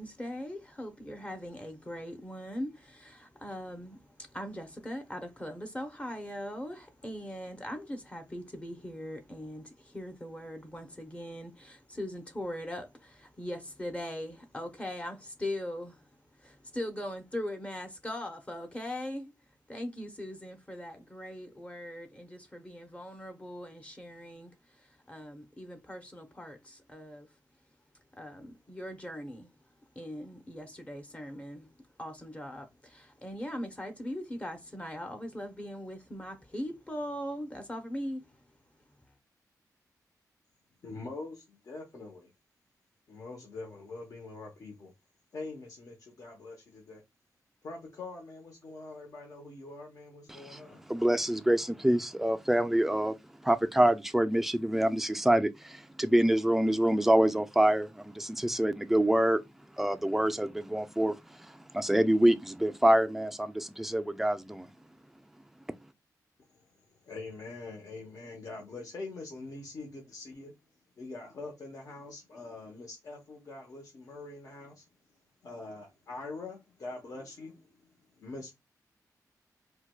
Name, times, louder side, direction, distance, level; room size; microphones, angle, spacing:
voice 1, 0.0-16.0 16.4-19.3 19.7-27.3 28.2-29.5 30.0-31.7 32.0-38.4, left 1 dB, 20° left, 0.7 m, -40 dB
voice 2, 40.8-42.3 43.1-44.9 45.3-47.0 47.6-50.8 66.5-70.6 71.0-74.8 75.4-78.5, left 3 dB, 55° left, 0.9 m, -44 dB
voice 3, 50.9-53.1 53.4-59.4 59.8-64.7, right 1 dB, 5° right, 0.4 m, -26 dB
4.4 x 2.2 x 2.2 m
cardioid pair, 85°, 7 cm